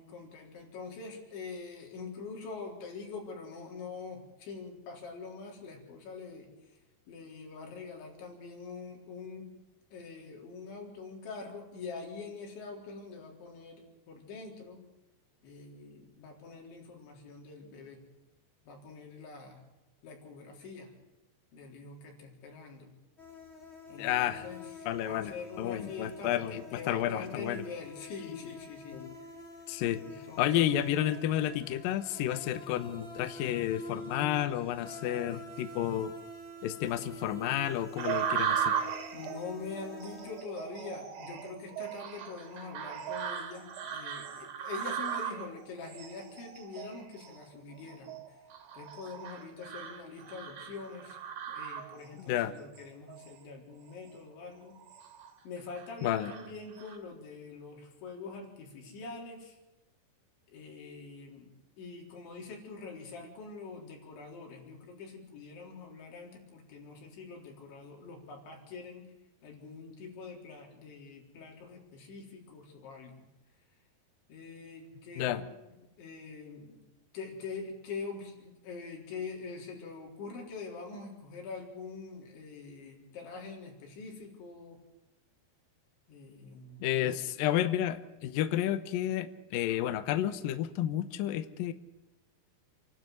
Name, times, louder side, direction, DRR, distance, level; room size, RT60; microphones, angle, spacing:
voice 1, 0.0-6.5 7.1-9.5 9.9-14.8 15.4-18.0 18.7-19.6 20.0-20.9 21.5-22.9 23.9-29.3 30.1-30.7 39.1-48.4 48.7-51.2 51.5-54.8 55.4-59.6 60.5-61.5 61.8-69.1 69.4-73.2 74.3-75.4 76.0-76.8 77.1-84.8 86.1-87.2, left 4 dB, 85° left, 0 dB, 6.2 m, -44 dB
sound 1, 23.2-40.4, left 2 dB, 20° left, 2.2 m, -47 dB
voice 2, 24.0-24.5 24.9-27.6 28.3-28.4 28.9-29.1 29.7-30.0 30.4-36.1 36.6-38.8 52.3-52.5 56.0-56.3 75.2-75.4 86.8-91.7, left 12 dB, 70° left, 11 dB, 2.2 m, -31 dB
sound 2, 38.0-52.3 52.8-53.4 53.9-54.1 54.6-55.3 55.8-57.0, right 8 dB, 70° right, 4.9 m, -38 dB
28.0 x 12.0 x 7.9 m, 1.0 s
omnidirectional pair, 5.1 m